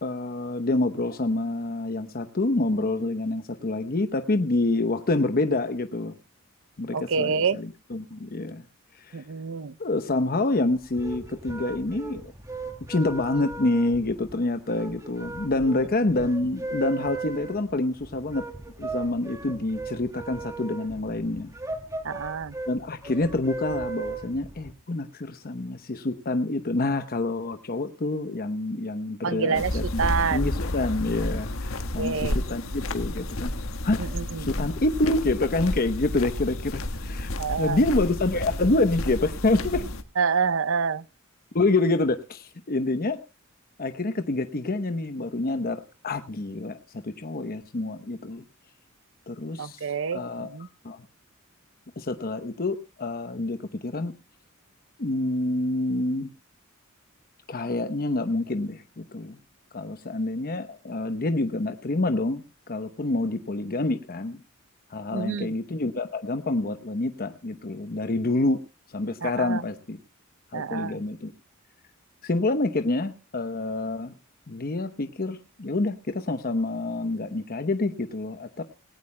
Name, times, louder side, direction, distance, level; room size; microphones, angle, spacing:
voice 1, 0.0-6.1 6.8-8.6 8.9-9.2 9.8-12.2 12.9-18.5 18.8-21.5 22.7-30.0 30.3-33.5 33.8-34.0 34.4-37.3 37.6-39.9 41.5-43.2 43.8-48.4 49.3-51.1 52.0-54.1 55.0-56.3 57.5-59.4 59.7-64.4 64.9-68.6 68.9-70.0 70.5-71.3 72.2-74.1 74.5-78.6, left 2 dB, 45° left, 0.9 m, -27 dB
voice 2, 6.9-7.6 9.1-9.8 22.0-22.5 29.2-30.5 32.0-32.4 34.0-34.5 37.4-37.8 40.2-41.0 49.6-50.7 65.1-65.5 69.2-69.6 70.5-71.0, right 5 dB, 65° right, 0.6 m, -27 dB
sound 1, 10.8-24.7, right 3 dB, 15° right, 2.0 m, -37 dB
sound 2, 29.5-40.0, left 1 dB, 75° left, 1.5 m, -31 dB
19.5 x 17.5 x 2.2 m
head